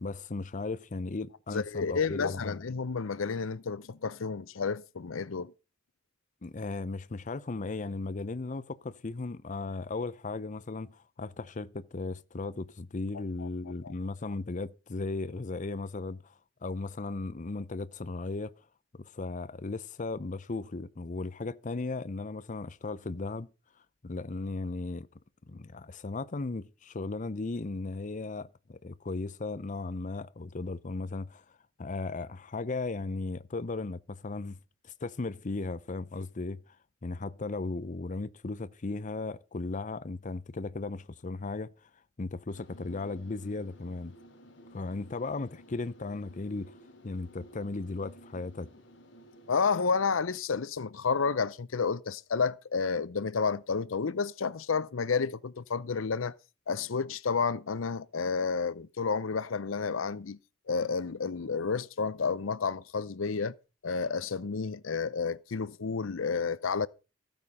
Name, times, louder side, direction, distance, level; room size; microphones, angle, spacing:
voice 1, 0.0-2.6 6.4-16.3 16.6-18.5 19.1-23.5 24.0-25.1 25.5-31.4 31.8-34.6 35.0-36.7 37.0-41.7 42.2-44.1 44.7-46.7 47.0-48.7, left 3 dB, 40° left, 0.6 m, -36 dB
voice 2, 1.5-5.5 13.4-13.5 13.8-13.9 49.5-56.3 56.7-60.4 60.7-63.5 63.8-66.9, left 5 dB, 85° left, 0.7 m, -30 dB
sound 1, 42.5-49.7, equal, 65° left, 3.0 m, -54 dB
14.5 x 8.9 x 5.5 m
head